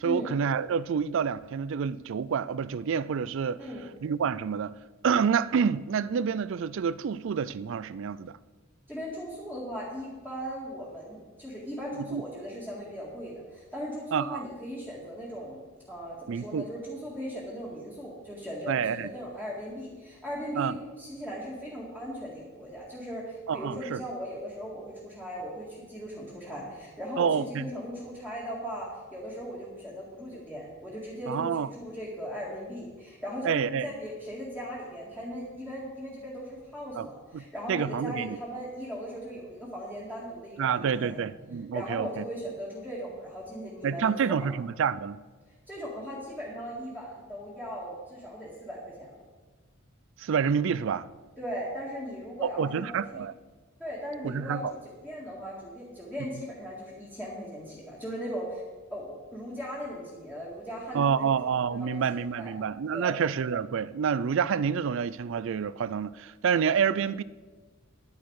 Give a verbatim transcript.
所以我可能还要住一到两天的这个酒馆，哦不是酒店或者是嗯。旅馆什么的。那那那边呢，就是这个住宿的情况是什么样子的？这边住宿的话，一般我们就是一般住宿，我觉得是相对比较贵的。但是住宿的话，啊，你可以选择那种呃，怎么说呢？就民宿，是住宿可以选择那种民宿，就选择选择哎哎，那种 Airbnb。Airbnb 嗯新西兰是非常安全的一个国家，就是比如说你嗯嗯是，像我有的时候我会出差，我会去基督城出差，然后我去哦 基督 OK，城出差的话，有的时候我就选择不住酒店，我就直接就去哦，住这个 Airbnb，然后就哎哎，是在别谁的家里边，他们一般因为这边都是 house 啊，嘛。然后这个你的家里，房子给你他们一楼的时候就有一个房间，单独的一个啊，对对对，房间，嗯，OK 然后我就 OK，会选择住这种，然后进去里哎，面就像这种是什么价格呢？这种的话，基本上一晚都要至少得四百块钱了。四百人民币是吧？对，但是你如果哦，我觉得要是还好哎，住，对，但是我你如果觉得还好。要住酒店的话，酒店酒店基嗯，本上就是一千块钱起吧，就是那种哦如家那种级别的，如家汉哦庭那种级别的，哦哦，然后一明白明千块。白明白，那那确对，实有点贵，那如家汉庭这种要一千块就有点夸张了，但是连 Airbnb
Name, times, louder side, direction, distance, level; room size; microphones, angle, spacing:
voice 1, 0.0-3.6 4.0-4.8 5.0-8.4 12.0-12.2 14.1-14.4 16.3-16.7 18.7-19.1 20.6-20.7 23.5-24.0 27.2-27.7 31.3-31.7 33.4-33.9 37.0-37.1 37.3-38.4 40.6-42.2 43.8-45.2 50.2-51.1 52.4-53.3 54.2-54.7 60.9-67.2, right 6 dB, 65° right, 0.4 m, -28 dB
voice 2, 8.9-15.6 15.9-41.2 41.7-44.5 45.7-49.2 51.4-53.2 53.8-58.6 58.9-61.4 61.7-62.5 62.9-63.2, equal, 5° left, 2.1 m, -38 dB
10.5 x 10.0 x 4.7 m
head